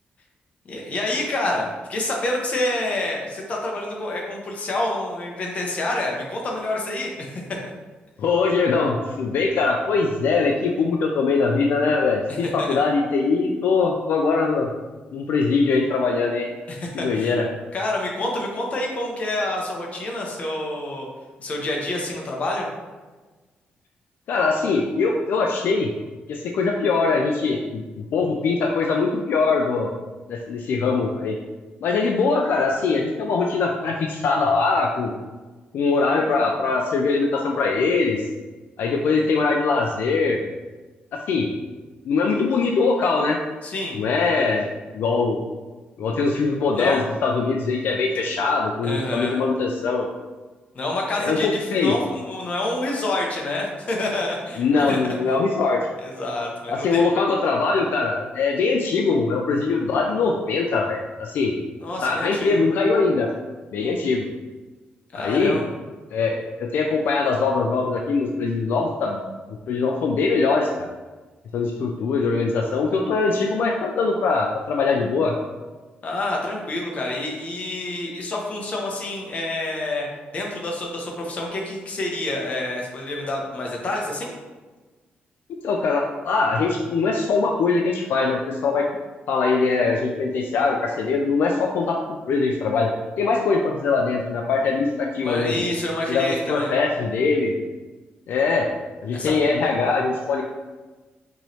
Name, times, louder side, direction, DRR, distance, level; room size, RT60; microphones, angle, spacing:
voice 1, 0.6-7.6 12.6-12.8 16.7-17.4 17.7-21.1 21.4-22.7 43.6-43.9 46.7-47.0 48.8-49.4 50.7-55.1 56.0-57.0 61.8-62.6 65.1-65.6 76.0-80.1 80.3-84.3 95.2-96.7 99.1-99.3, left 2 dB, 40° left, -1 dB, 0.7 m, -28 dB
voice 2, 8.2-14.7 15.1-16.5 16.9-17.5 24.3-25.9 26.3-29.9 30.3-31.4 31.8-35.1 35.7-38.2 38.8-40.4 41.3-41.5 42.0-43.4 43.9-45.4 46.0-50.1 51.2-52.0 54.6-55.9 56.7-61.6 62.0-63.3 63.7-64.3 65.1-65.6 66.1-69.2 69.5-70.9 71.5-75.3 85.6-88.9 89.3-92.0 92.3-92.9 93.2-95.6 96.1-97.5 98.3-98.7 99.0-100.4, left 4 dB, 70° left, 1 dB, 0.3 m, -22 dB
4.6 x 3.0 x 2.7 m, 1.3 s
wide cardioid pair, 160°, 4 cm